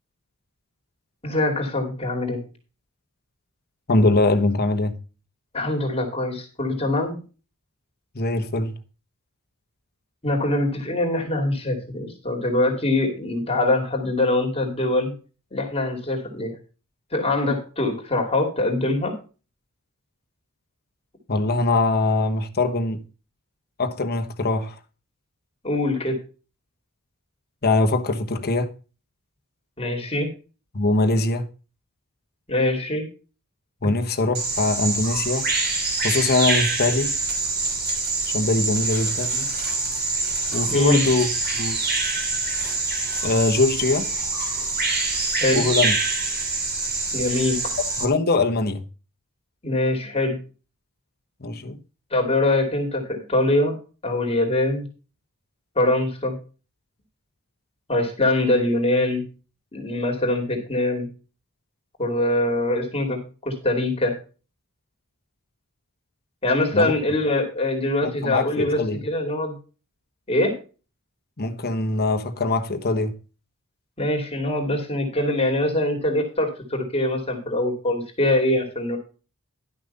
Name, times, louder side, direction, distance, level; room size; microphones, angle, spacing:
voice 1, 1.2-2.4 5.5-7.2 10.2-15.1 15.5-16.5 17.1-19.1 25.6-26.2 29.8-30.3 32.5-33.1 40.7-41.0 45.4-45.6 47.1-47.6 49.6-50.4 52.1-53.8 54.0-54.9 55.8-56.4 57.9-59.2 59.7-61.1 62.0-64.1 66.4-69.6 70.3-70.5 74.0-79.0, left 1 dB, 25° left, 2.5 m, -23 dB
voice 2, 3.9-4.9 8.1-8.8 21.3-23.0 23.8-24.8 27.6-28.7 30.7-31.5 33.8-35.5 36.0-37.1 38.3-39.5 40.5-41.3 41.6-41.8 43.2-44.1 45.5-46.0 48.0-48.8 51.4-51.8 66.7-66.9 68.0-69.0 71.4-73.1, left 2 dB, 45° left, 1.2 m, -22 dB
Bird vocalization bird call bird song, 34.3-48.0, right 3 dB, 45° right, 2.8 m, -25 dB
11.5 x 6.0 x 5.3 m
head